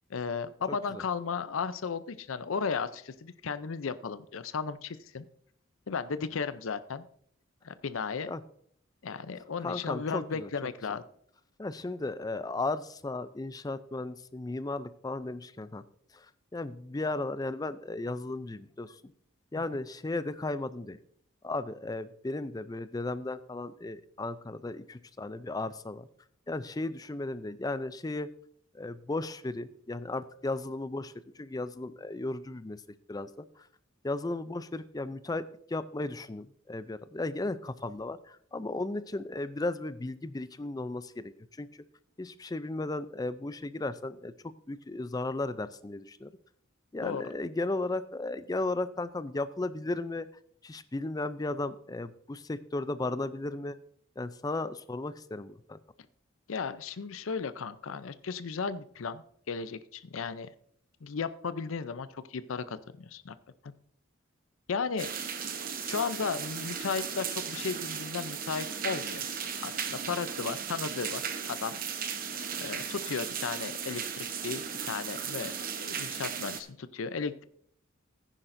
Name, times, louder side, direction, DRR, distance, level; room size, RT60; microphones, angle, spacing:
voice 1, 0.1-5.3 5.9-7.1 7.6-8.3 9.0-11.0 47.0-47.2 56.5-60.5 61.0-63.3 63.6-63.7 64.7-65.1 65.8-69.3 69.6-71.2 71.5-71.8 72.6-75.5 75.8-77.4, left 5 dB, 80° left, 13 dB, 0.6 m, -35 dB
voice 2, 0.7-1.0 8.3-8.4 9.6-10.5 10.9-11.0 11.6-15.8 16.1-16.3 16.5-19.0 19.5-21.0 21.4-26.1 26.5-28.3 28.7-32.8 33.1-33.7 34.0-41.8 42.2-44.3 44.7-46.3 46.9-50.3 50.6-53.8 54.2-55.8, left 2 dB, 20° left, 13 dB, 0.4 m, -35 dB
sound 1, 65.0-76.6, right 7 dB, 45° right, 0.9 m, -36 dB
14.0 x 10.0 x 2.6 m, 0.64 s
head